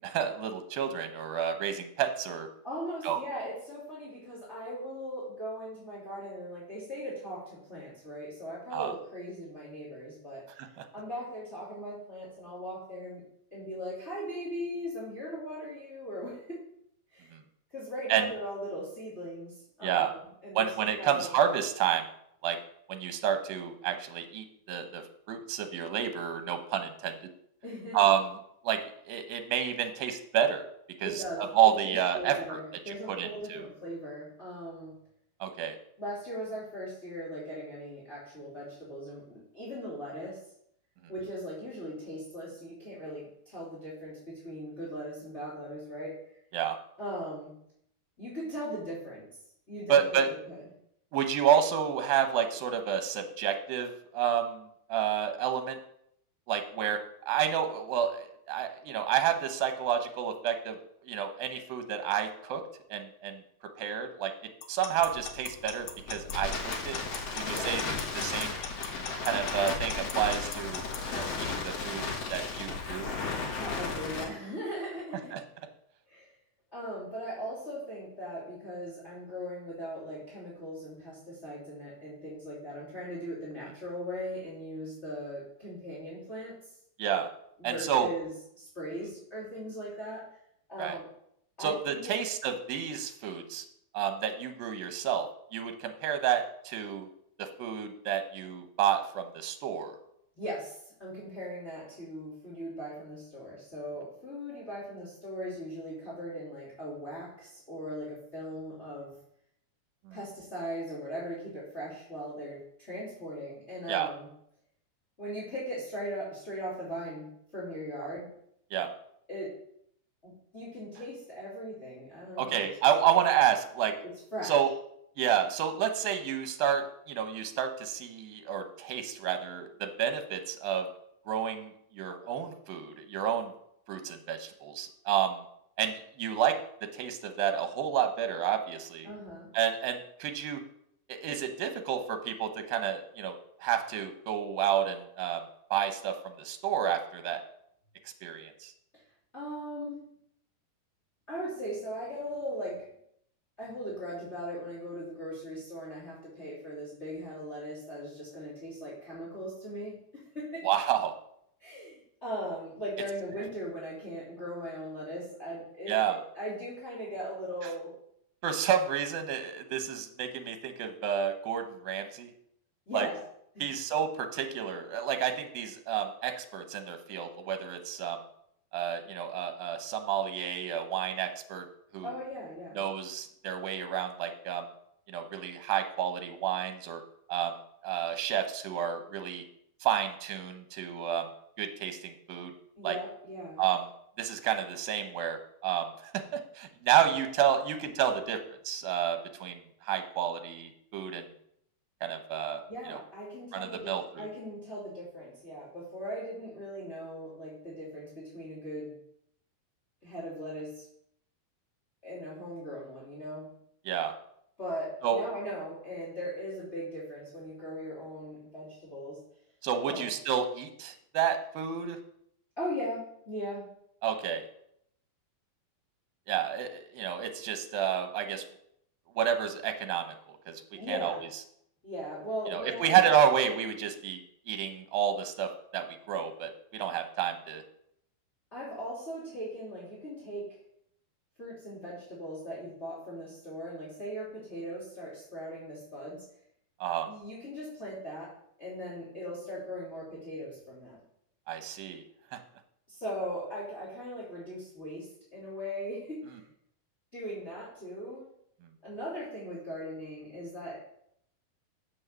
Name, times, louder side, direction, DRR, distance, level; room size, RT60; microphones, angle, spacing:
voice 1, 0.0-2.5 3.0-3.2 8.7-8.9 10.8-10.9 17.3-17.4 18.1-18.3 19.8-20.1 20.5-22.1 22.4-22.6 22.9-25.0 25.3-27.2 27.9-28.3 28.6-28.8 29.1-30.6 31.0-32.6 32.9-33.6 35.4-35.8 46.5-46.8 49.9-50.3 51.1-54.6 54.9-55.8 56.5-57.0 57.3-60.8 61.0-62.6 62.9-63.4 63.8-64.3 64.7-66.5 66.9-67.0 67.3-67.8 68.2-68.6 69.3-73.1 75.3-75.4 87.0-87.3 87.6-88.1 90.8-91.0 91.6-93.7 93.9-97.1 97.4-100.0 110.1-110.2 113.9-114.1 118.7-118.9 122.4-123.9 124.4-124.7 125.2-130.9 131.3-133.5 133.9-135.4 135.8-139.1 139.5-140.6 141.1-143.4 143.6-145.4 145.7-147.4 148.2-148.7 160.6-161.1 165.9-166.2 168.4-172.3 172.9-173.1 173.6-178.2 178.7-181.7 181.9-182.1 182.8-184.7 185.1-187.0 187.3-187.5 187.8-189.4 189.8-191.3 191.6-192.5 192.8-193.0 193.6-193.8 194.2-198.4 198.6-201.2 202.0-202.6 202.9-203.0 203.5-204.3 213.9-214.1 215.0-215.2 219.6-222.0 224.0-224.4 226.3-228.4 229.2-230.6 230.9-231.2 232.5-234.2 234.5-237.6 246.8-247.1 251.5-252.0 252.3-252.4, right 9 dB, 80° right, 7 dB, 2.6 m, -30 dB
voice 2, 2.6-13.2 13.5-16.6 17.1-17.3 17.7-21.4 27.6-28.0 31.0-35.0 36.0-40.4 41.1-46.4 47.0-47.5 48.2-49.2 49.7-50.6 67.4-67.9 73.6-75.4 76.1-76.3 76.7-86.6 87.6-90.2 90.7-91.1 91.6-92.1 100.4-109.1 110.1-114.3 115.2-118.3 119.3-119.5 120.2-122.7 124.3-124.7 139.0-139.5 149.3-150.0 151.3-152.8 153.6-160.0 160.3-160.7 161.6-167.9 172.9-173.2 173.5-173.7 182.0-182.8 192.8-193.6 202.7-208.9 210.0-210.9 212.0-213.5 214.6-219.2 219.8-220.1 222.6-223.7 230.7-231.2 231.8-233.1 238.5-240.6 241.4-246.2 247.0-251.0 252.9-256.4 257.1-258.3 258.8-260.8, equal, 20° left, -8 dB, 3.3 m, -39 dB
Alarm / Clock, 64.6-71.0, left 9 dB, 70° left, 2.2 m, -39 dB
Crackle, 65.0-74.2, left 4 dB, 50° left, 2.3 m, -35 dB
7.1 x 6.0 x 6.5 m, 0.71 s
omnidirectional pair, 4.2 m